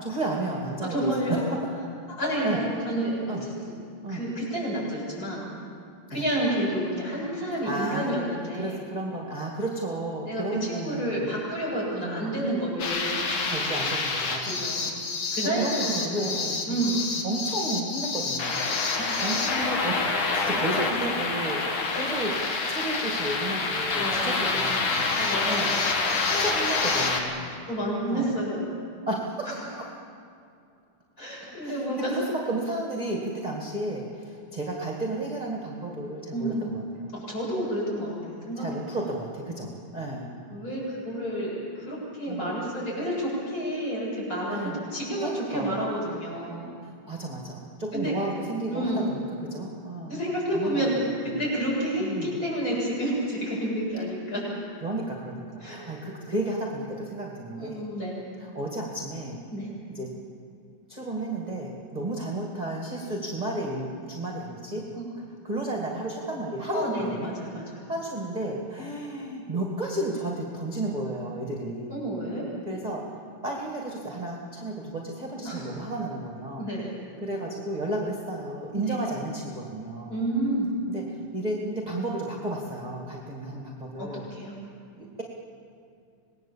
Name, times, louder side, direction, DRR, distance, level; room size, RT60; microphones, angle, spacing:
voice 1, 0.0-1.4 2.4-2.6 3.3-3.4 4.0-4.3 6.1-6.3 7.6-8.1 8.5-11.3 12.0-12.4 13.5-14.6 15.5-16.8 17.2-20.1 20.3-25.7 26.2-27.5 28.1-28.3 29.1-29.9 31.6-37.1 38.6-40.3 42.3-42.5 44.5-44.9 45.2-45.8 47.1-50.2 50.5-50.9 51.3-51.4 52.0-52.4 54.8-57.8 58.4-59.4 59.9-60.1 60.9-64.9 65.4-67.3 67.6-72.0 72.7-73.0 73.4-76.6 77.2-80.2 80.9-84.2 85.0-85.2, right 1 dB, 15° right, 0 dB, 1.7 m, -33 dB
voice 2, 0.8-1.5 2.2-3.7 4.1-5.5 6.1-8.8 10.2-13.3 14.5-14.9 15.3-15.9 16.7-17.1 19.0-19.3 21.9-22.1 23.9-24.8 25.2-25.9 27.7-28.7 29.5-29.6 31.2-32.2 36.3-36.7 37.1-38.7 40.5-46.7 47.9-48.2 48.7-49.1 50.1-54.5 55.6-55.8 57.6-58.2 59.5-59.7 64.9-65.0 66.7-67.8 71.9-72.5 75.5-75.7 76.6-76.9 78.9-79.0 80.1-80.7 84.0-84.6, right 1 dB, 30° left, -5 dB, 8.6 m, -30 dB
Modular Noise Bits Raw File, 12.8-27.2, left 4 dB, 90° left, 3.6 m, -27 dB
26.5 x 19.5 x 7.4 m, 2.4 s
omnidirectional pair, 3.4 m